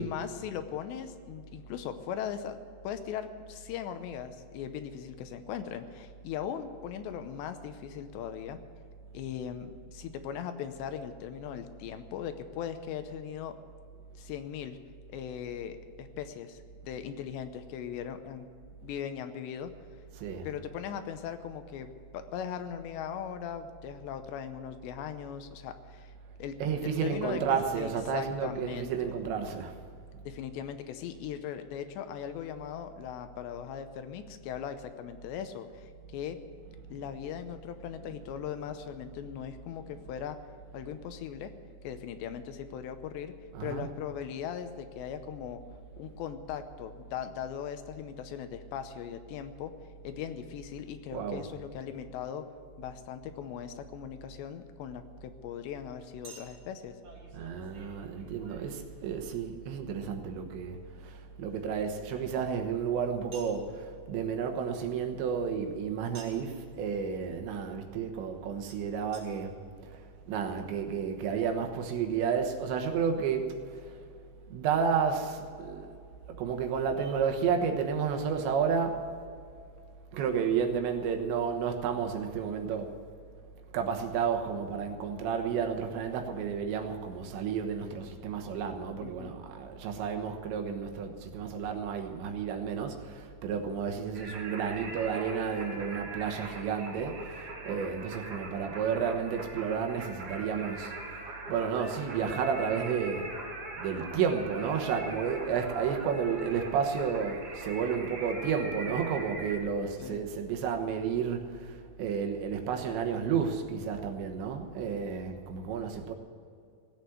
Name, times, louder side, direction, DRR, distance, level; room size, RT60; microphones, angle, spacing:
voice 1, 0.0-2.6 2.8-8.6 9.1-13.6 14.2-14.8 15.1-18.5 18.8-19.7 20.4-26.1 26.4-26.6 26.8-29.1 30.2-36.4 36.9-40.4 40.7-41.5 41.8-43.3 43.6-45.6 46.0-49.7 50.0-52.5 52.8-57.0 89.0-89.3 110.0-110.2, left 9 dB, 85° left, 9 dB, 3.0 m, -39 dB
voice 2, 20.1-20.5 26.6-29.8 38.1-38.2 43.5-43.9 51.1-51.5 57.3-69.5 69.8-74.0 74.5-75.9 76.3-79.1 80.1-83.0 83.7-100.9 101.5-103.3 103.8-116.1, right 6 dB, 80° right, 5 dB, 3.4 m, -31 dB
Chink clink, 53.4-53.6 56.2-59.4 61.0-62.7 63.3-63.6 66.1-66.5 68.7-68.8 69.1-69.2 69.9-70.0 70.2-70.3, right 3 dB, 40° right, 3.9 m, -53 dB
Singing, 94.1-109.6, right 2 dB, 65° right, 1.0 m, -42 dB
17.0 x 8.2 x 9.3 m, 2.3 s
omnidirectional pair, 5.2 m